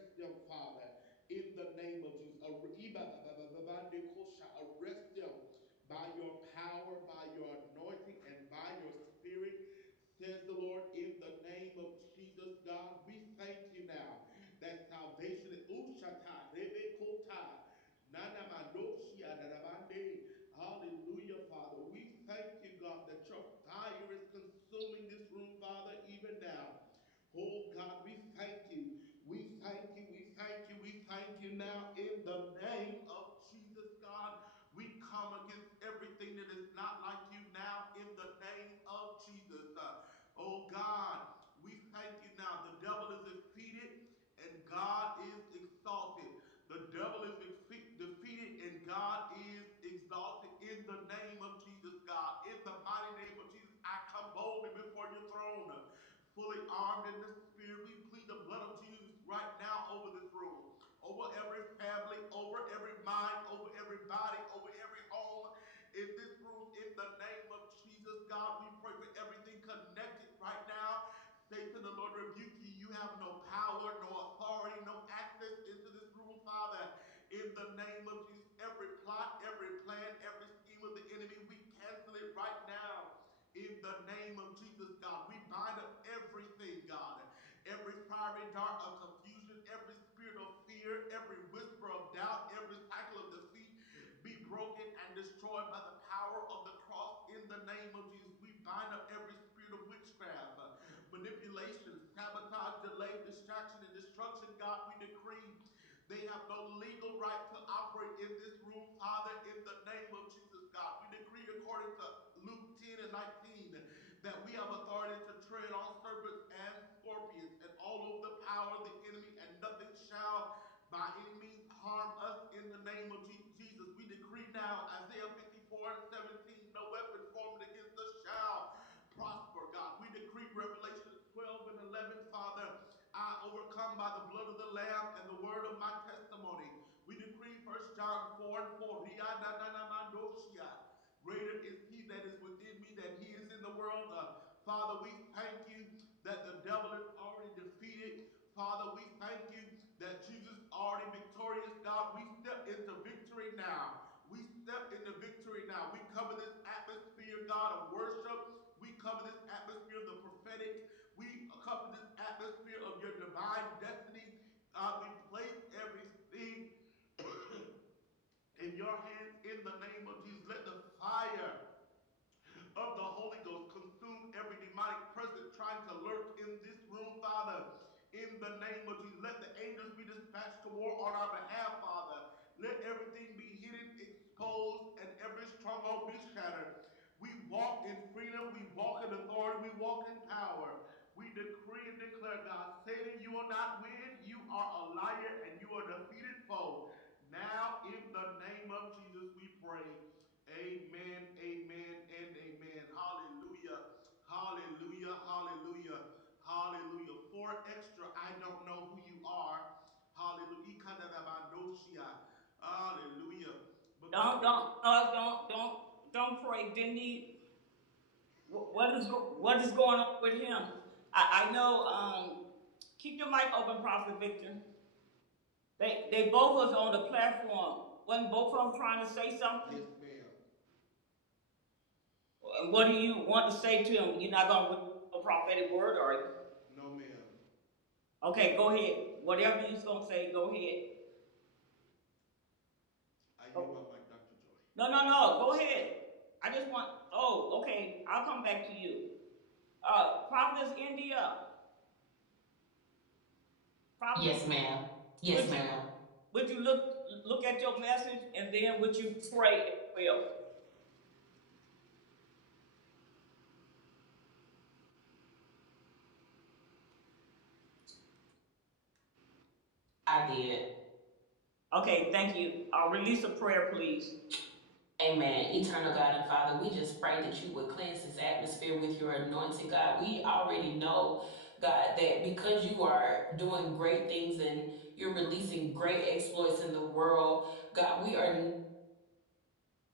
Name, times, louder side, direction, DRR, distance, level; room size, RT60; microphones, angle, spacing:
voice 1, 0.0-5.4 5.8-9.0 9.2-9.9 10.2-11.9 12.1-24.5 24.7-26.7 27.3-41.2 41.6-43.9 44.4-50.3 50.6-57.3 57.6-60.6 61.0-83.1 83.5-112.1 112.4-132.7 133.1-136.7 137.1-140.8 141.2-145.9 146.2-148.1 148.6-149.7 150.0-153.9 154.2-158.4 158.8-164.3 164.7-166.6 167.2-167.7 168.5-171.5 172.4-177.9 178.1-184.1 184.4-200.0 200.5-203.8 204.2-206.0 206.4-209.6 210.1-213.6 214.0-214.2 218.3-218.6 229.6-230.3 236.7-237.3 243.4-244.6 245.7-245.9, left 3 dB, 50° left, 2 dB, 0.5 m, -47 dB
voice 2, 214.1-215.7 216.1-217.2 218.5-220.7 221.1-222.3 223.0-224.6 225.8-227.7 228.1-229.8 232.4-234.8 235.1-236.2 238.2-240.8 243.5-243.6 244.8-245.8 246.4-246.9 247.1-249.0 249.8-251.3 254.0-254.3 255.3-255.6 256.3-256.8 257.1-259.6 259.9-260.2 271.7-274.1, right 4 dB, 80° right, 5 dB, 0.4 m, -32 dB
voice 3, 254.1-254.8 255.2-255.8 270.1-270.6 275.0-288.5, right 2 dB, 55° right, -2 dB, 0.8 m, -33 dB
2.8 x 2.7 x 2.6 m, 1.0 s
head